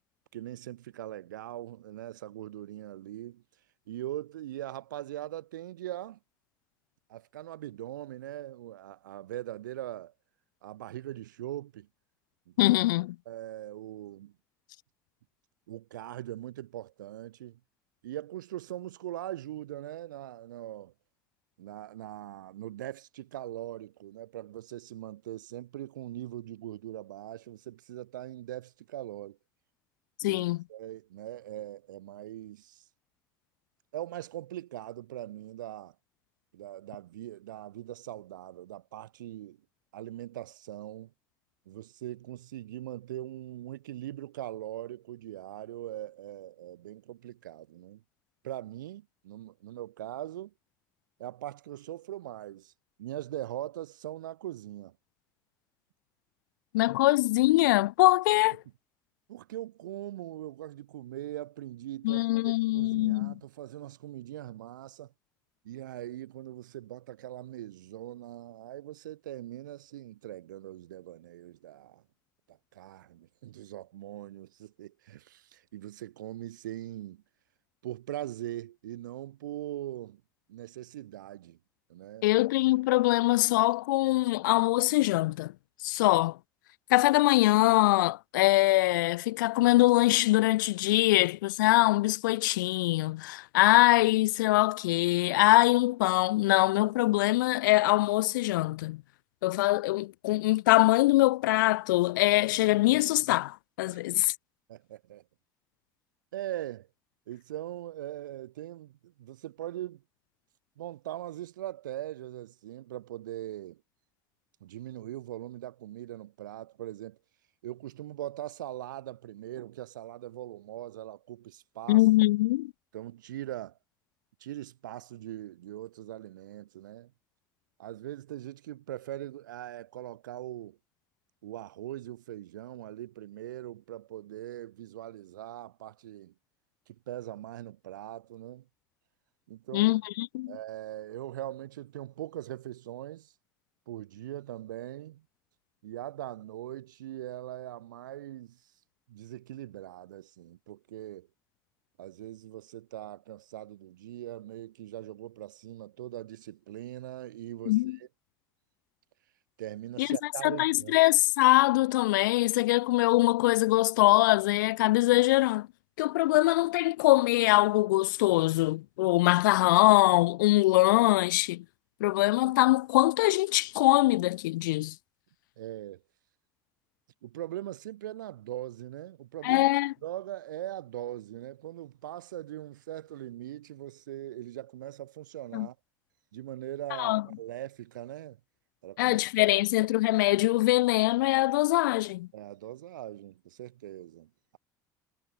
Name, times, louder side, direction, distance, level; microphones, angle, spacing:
voice 1, 0.3-3.4 3.9-6.2 7.1-10.1 10.6-11.9 12.5-12.8 13.3-14.3 15.7-17.6 18.0-20.9 21.6-29.4 30.2-32.8 33.9-35.9 36.5-39.6 39.9-41.1 41.7-48.0 48.4-50.5 51.2-52.7 53.0-55.0 59.3-65.1 65.6-72.0 72.5-77.2 77.8-80.2 80.5-81.6 81.9-82.3 103.9-104.0 104.7-105.2 106.3-106.9 107.3-110.0 110.8-113.8 114.6-117.2 117.6-122.0 122.9-123.8 124.4-127.1 127.8-130.8 131.4-136.3 136.9-138.6 139.5-139.9 140.5-143.3 143.9-145.2 145.8-148.6 149.1-151.3 152.0-158.1 159.6-161.0 175.6-176.0 177.2-179.7 180.0-185.8 186.3-188.4 188.8-189.2 192.3-194.6, right 13 dB, 90° right, 0.8 m, -41 dB
voice 2, 12.6-13.2 30.2-30.6 56.7-58.6 62.0-63.3 82.2-85.5 85.8-86.4 86.9-99.0 99.4-104.3 121.9-122.7 139.7-140.5 157.7-158.0 160.0-160.1 160.4-165.7 166.0-171.6 172.0-174.9 179.4-179.9 185.5-185.7 187.0-187.2 189.0-192.3, left 18 dB, 80° left, 0.4 m, -23 dB
hypercardioid pair, 70°, 10 cm